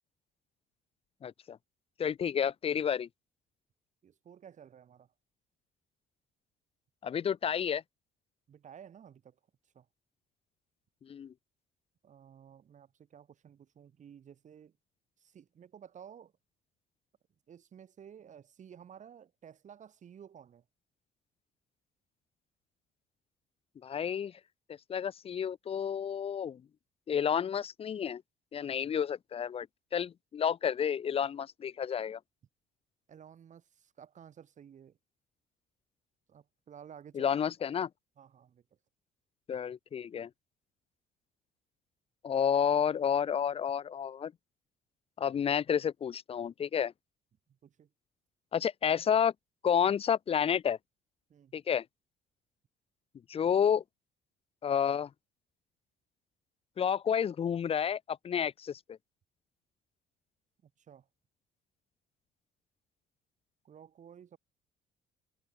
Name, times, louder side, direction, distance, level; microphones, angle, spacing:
voice 1, 1.2-1.6 2.0-3.1 7.0-7.8 11.0-11.3 23.8-24.3 24.9-26.6 27.1-28.2 28.5-29.7 29.9-32.2 37.1-37.9 39.5-40.3 42.2-44.3 45.2-46.9 48.5-49.3 49.6-50.8 51.5-51.8 53.3-53.8 54.6-55.1 56.8-58.8, left 8 dB, 35° left, 0.6 m, -30 dB
voice 2, 4.0-5.1 8.5-9.4 9.7-9.9 12.0-14.8 15.2-16.3 17.5-20.6 33.1-35.0 36.3-37.3 38.2-38.6 47.6-47.9 51.3-51.6 60.6-61.1 63.6-64.4, right 8 dB, 45° right, 4.0 m, -53 dB
cardioid pair, 110°, 17 cm